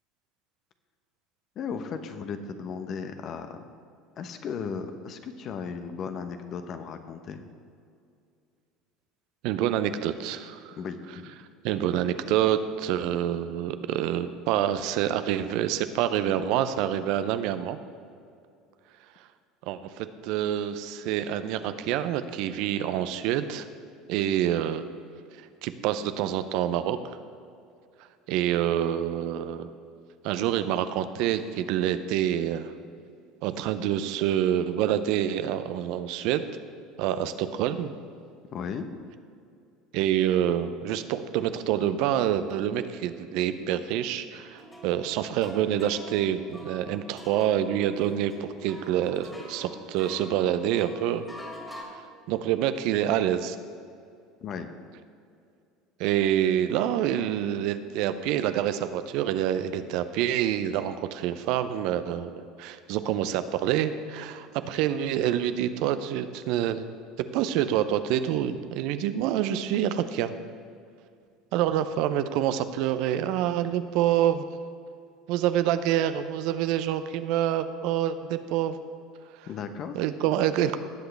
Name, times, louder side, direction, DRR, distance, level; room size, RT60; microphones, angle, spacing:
voice 1, 1.5-3.6 4.2-7.5 10.8-11.4 38.5-38.9 54.4-54.7 79.5-80.0, left 6 dB, 50° left, 8 dB, 1.0 m, -36 dB
voice 2, 9.4-10.8 11.6-17.8 19.2-19.3 19.7-23.7 24.1-24.8 25.6-27.0 28.3-29.7 30.2-32.7 33.4-36.4 37.0-37.9 39.9-51.3 51.8-52.0 52.3-53.6 56.0-66.9 67.2-70.3 71.5-74.5 75.3-78.8 79.4-79.5 79.9-80.8, right 11 dB, 65° right, 11 dB, 0.6 m, -27 dB
sound 1, 44.5-51.8, equal, 15° left, 2.6 m, -45 dB
18.5 x 7.9 x 3.4 m, 2.4 s
hypercardioid pair, 70°, 0 cm